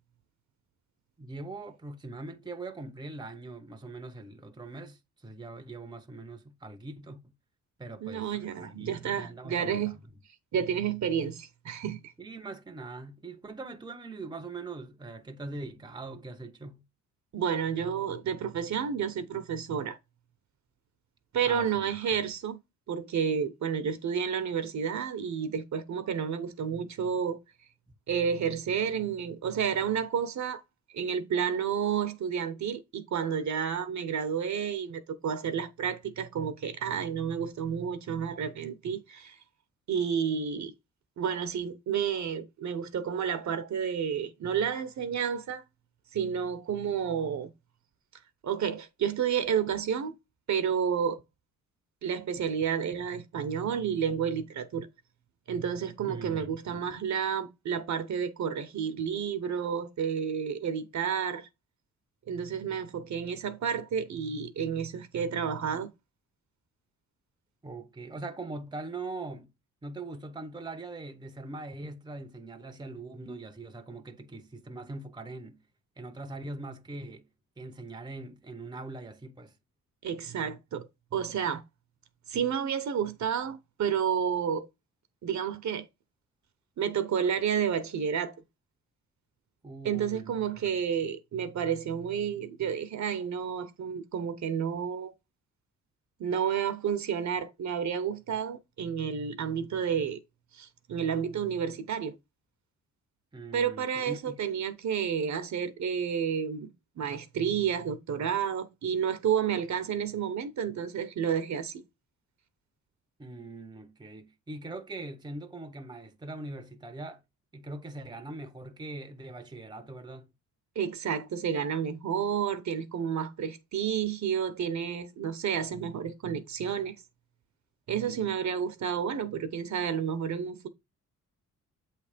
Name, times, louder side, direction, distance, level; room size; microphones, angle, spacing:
voice 1, 1.2-7.3 7.8-10.0 12.2-16.8 21.4-21.8 22.1-22.3 56.0-57.0 67.6-69.5 69.8-75.6 76.0-77.3 77.6-79.5 89.6-90.3 90.6-90.8 103.3-104.4 113.2-117.2 117.5-120.3 128.0-128.3, right 2 dB, 15° right, 0.8 m, -42 dB
voice 2, 8.0-9.9 10.5-12.1 17.3-20.0 21.3-22.6 22.9-27.4 28.1-30.6 30.9-39.4 39.9-40.7 41.2-45.6 46.1-47.5 48.4-50.2 50.5-51.2 52.0-54.9 55.5-61.5 62.3-65.9 80.0-81.6 82.3-84.7 85.2-85.9 86.8-88.3 89.8-95.1 96.2-100.2 100.6-102.2 103.5-111.8 120.8-126.9 127.9-130.7, right 7 dB, 55° right, 0.9 m, -30 dB
7.7 x 3.3 x 5.0 m
cardioid pair, 110°, 33 cm